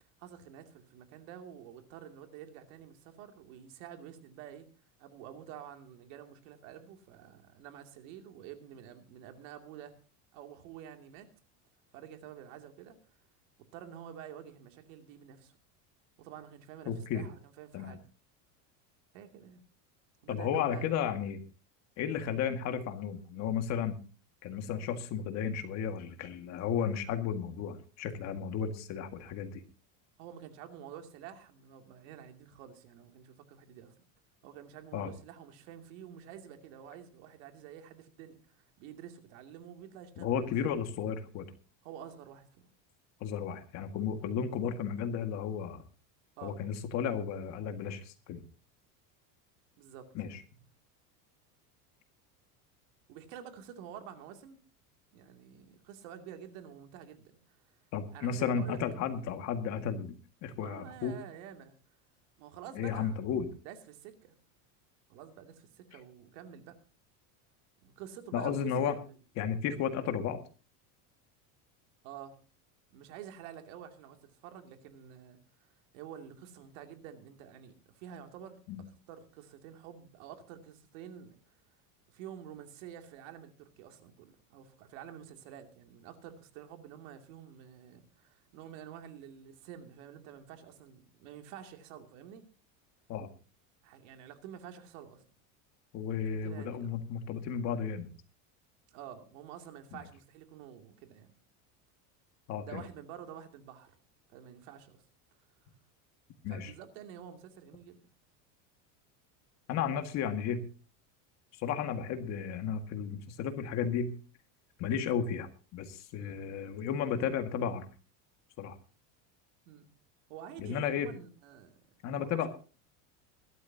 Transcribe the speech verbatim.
حصل خناقات في في المكان ده، و- واضطر ان الواد ده يرجع تاني من السفر ويساعد ويسند بقى ايه ابوه. ابوه طبعا جاله مشكله في قلبه فنام على السرير، وابن من أب من ابناء ابوه ده او اخوه يعني مات، فرجع سبب العزاء وكده، واضطر ان هو بقى يواجه المشاكل دي بنفسه. وطبعا ما كانش فاهم لا في السلاح اوكي، ولا كان فاهم في حاجه. تمام. هي كده يعني. طب وبدا ان هو على هو كده يعني ايه اللي خلاه ينحرف عنهم؟ ان هو مثلا كان مثلا شخص متدين شويه، ولا كان هو مش عاجبه الموضوع بشكل عام، موضوع السلاح والحاجات دي؟ هو ما كانش عاجبه موضوع السلاح بعيدا عن الدين خالص يعني، هو ما كانش بيفكر في الحته دي اصلا. هو كان مش عاجبه موضوع اه. السلاح ومش فاهم فيه ومش عايز يبقى كده، هو عايز يبقى واحد عادي زي اي حد في الدنيا، بيدرس وبيتعلم وبيطلع يشتغل هو الكبير ولا وبيذاكر. الصغير في اخواته؟ هو اصغر واحد فيهم. اصغر واحد يعني، كلهم كلهم كبار في المجال ده، اللي هو هو اه كان لسه طالع وقال لك بلاش يستقل. بالظبط. ماشي. وبيحكي لك بقى قصته، هو اربع مواسم يعني، قصه بقى كبيره جدا وممتعه جدا. طب انا مش عايز مثلا اقول قتل لك. حد او حد قتل اخوه اه اخوه؟ يا ياما. ما هو خلاص ايه يا عم، بقى، طب قول. داس في السكه. خلاص بقى داس في السكه وكمل بقى قصته لا، بقى قصدي ان وقصه هو ال... يعني في اخوات قتلوا بعض. اه مش عايز احرق لك قوي عشان لو عايز تتفرج، لكن آه، هو القصه ممتعه جدا. انت يعني فيها يعتبر اكتر قصتين حب او اكتر قصتين فيهم رومانسيه في العالم التركي اصلا كله، او في في العالم المسلسلات يعني، من اكتر قصتين الحب اللي هم فيهم آه، نوع من انواع ال- ال- السم، فاهم؟ اللي انت ما ينفعش اصلا، ما ينفعش يحصل له، فاهمني؟ اه. ح- يعني علاقتين ما ينفعش يحصلوا اصلا. عشان و- كده ولا يعني اه مرتبطين من بعض جامد؟ اه هم اصلا ما ينفعش، ماشي. مستحيل يكونوا كده يعني. اه، ده واحد من فهمت. البر وده واحد من البحر، فما ينفعش اصلا. ماشي. فبالظبط يعني هو مسلسل جميل جدا. انا عن نفسي يعني ايه، بصراحه انا بحب، انا في المسلسلات والحاجات دي ماليش قوي فيها، بس آه، ويوم ما بتابع بتابع عربي بصراحه. مم. هو لان عادي انا عموما. ايه، آه، انا قول. بتابع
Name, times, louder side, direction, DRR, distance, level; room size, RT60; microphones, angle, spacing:
voice 1, 0.2-4.7 5.0-9.9 10.3-11.3 11.9-13.0 13.7-15.6 16.2-18.0 19.1-19.6 20.2-21.0 30.2-33.9 34.4-40.3 41.8-42.7 46.4-46.7 47.4-47.6 49.8-50.1 53.1-54.6 55.1-57.7 58.1-58.8 60.6-61.8 62.4-63.3 63.6-64.4 65.1-66.8 67.8-69.2 72.0-72.4 72.9-81.6 82.1-92.5 93.8-95.2 96.2-97.0 98.9-101.3 102.6-103.9 104.3-105.0 106.5-108.0 116.2-116.4 119.7-119.9 120.3-121.8 122.1-122.5, right 9 dB, 70° right, 5 dB, 2.7 m, -49 dB
voice 2, 16.9-17.2 17.7-18.0 20.3-21.4 22.0-24.0 24.4-29.6 34.9-35.1 40.2-41.5 43.2-45.8 46.4-48.4 50.2-50.4 57.9-60.1 60.4-61.2 62.8-63.5 68.3-69.0 69.4-70.4 78.7-78.8 93.1-93.3 95.9-98.1 102.5-102.8 106.4-106.7 109.7-110.6 111.5-114.1 114.8-117.9 118.6-118.8 120.6-121.1 122.0-122.5, left 7 dB, 40° left, 7 dB, 1.9 m, -33 dB
22.5 x 12.5 x 2.8 m, 0.35 s
cardioid pair, 165°, 39 cm